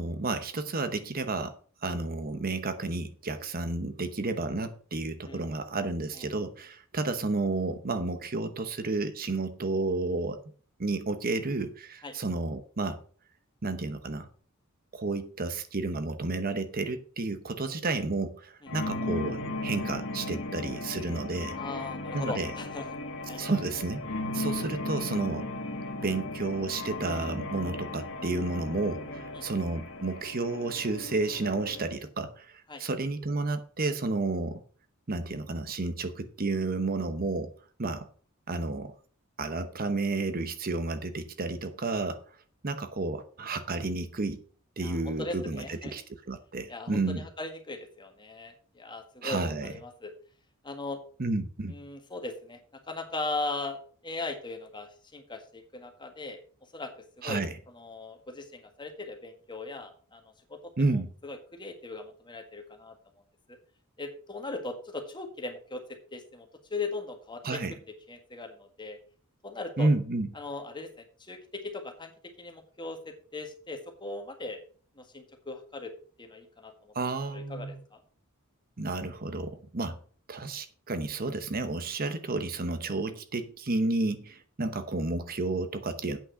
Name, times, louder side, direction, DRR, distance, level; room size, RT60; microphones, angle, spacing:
voice 1, 0.0-1.5 1.8-10.4 10.8-13.0 13.6-14.3 14.9-21.6 22.1-22.5 23.3-25.4 26.0-34.6 35.1-37.5 37.8-38.1 38.5-38.9 39.4-42.2 42.6-44.4 44.8-47.3 49.2-49.7 51.2-51.8 57.2-57.6 60.8-61.1 67.4-67.7 69.8-70.3 76.9-77.8 78.8-80.0 80.3-86.2, right 3 dB, 45° right, 9 dB, 0.9 m, -31 dB
sound 1, 18.7-31.9, left 2 dB, 65° left, 1.4 m, -36 dB
voice 2, 21.5-22.9 23.3-23.4 29.3-29.4 32.7-32.8 44.8-45.9 46.7-50.1 50.6-51.0 51.7-52.6 52.9-56.4 56.7-56.9 57.2-57.4 57.7-60.2 60.5-60.7 61.2-63.0 63.5-63.6 64.0-67.6 67.9-69.0 69.4-69.9 70.4-72.1 72.4-74.6 75.0-76.9 77.3-78.0, left 3 dB, 20° left, 5 dB, 1.7 m, -39 dB
8.4 x 6.2 x 6.2 m, 0.43 s
head